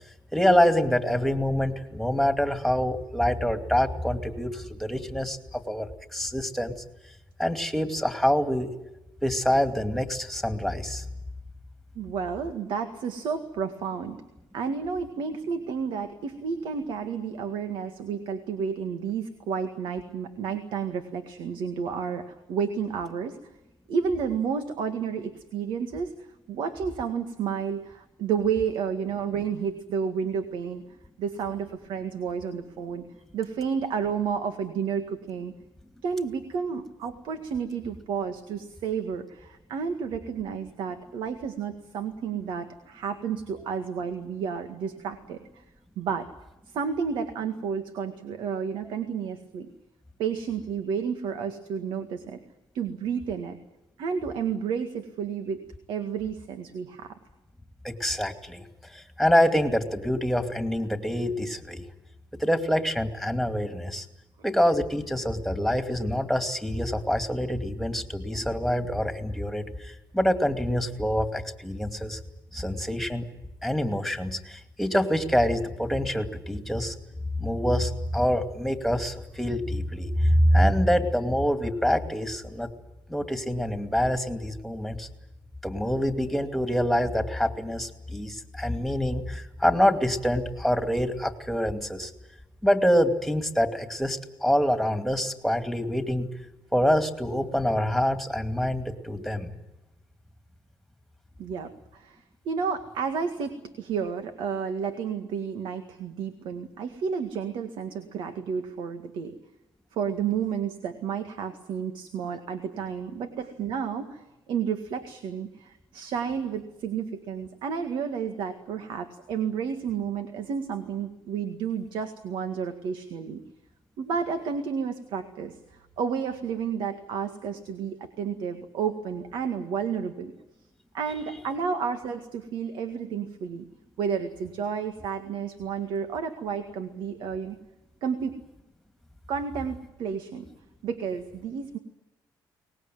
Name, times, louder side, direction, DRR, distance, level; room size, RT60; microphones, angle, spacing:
voice 1, 0.3-6.7 7.4-8.7 9.2-11.1 57.8-58.6 58.9-61.8 62.4-64.1 64.4-72.2 72.5-73.3 73.6-76.9 77.4-82.7 83.1-85.1 85.6-92.1 92.6-96.3 96.7-99.6, equal, ahead, 6 dB, 2.5 m, -26 dB
voice 2, 12.0-14.2 14.5-23.4 23.9-30.8 31.2-33.0 33.3-35.5 36.0-45.6 46.0-46.3 46.7-49.7 50.2-52.4 52.7-53.6 54.0-57.1 101.4-109.4 109.9-123.4 124.0-125.6 126.0-130.3 130.9-133.7 134.0-137.6 138.0-138.4 139.3-140.5 140.8-141.8, right 6 dB, 80° right, 7 dB, 1.9 m, -31 dB
23.5 x 20.0 x 9.3 m, 0.98 s
cardioid pair, 115°, 8 cm